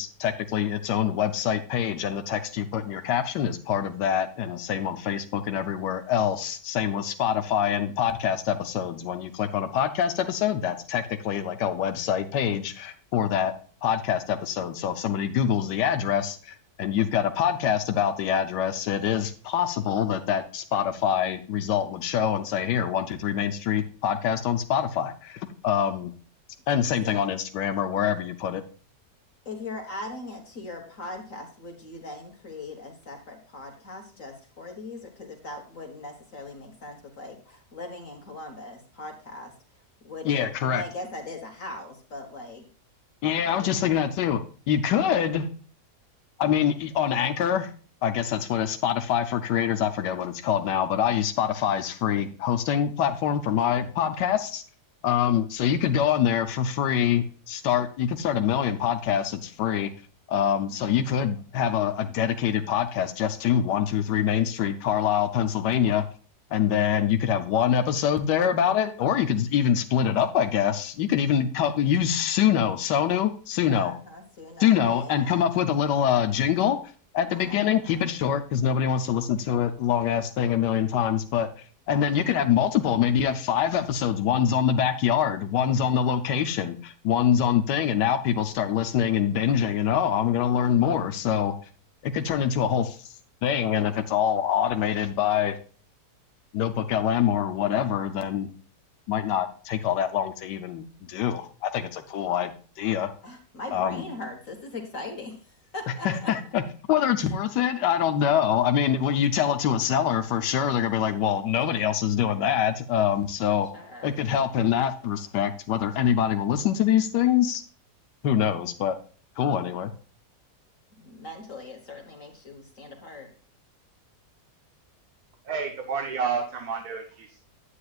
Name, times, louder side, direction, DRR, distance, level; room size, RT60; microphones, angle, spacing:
voice 1, 0.0-13.5 13.8-26.1 26.7-28.6 40.2-40.8 43.2-44.4 44.7-45.5 46.4-47.7 48.0-54.6 55.0-59.9 60.3-66.0 66.5-73.9 74.6-76.8 77.1-81.5 81.9-91.5 92.0-93.1 93.4-95.6 96.5-98.5 99.1-103.1 103.7-104.0 106.0-106.6 106.9-113.7 114.0-117.6 118.2-119.0 119.4-119.9, left 9 dB, 90° left, 7 dB, 1.3 m, -25 dB
voice 2, 29.4-42.7 43.5-43.9 60.7-60.8 73.7-75.5 77.3-78.0 103.2-106.3 107.2-107.3 113.5-114.1 121.0-123.3, left 2 dB, 50° left, 3 dB, 1.5 m, -40 dB
voice 3, 125.5-127.4, right 5 dB, 65° right, 3 dB, 1.5 m, -30 dB
10.0 x 8.6 x 2.4 m, 0.40 s
omnidirectional pair, 1.8 m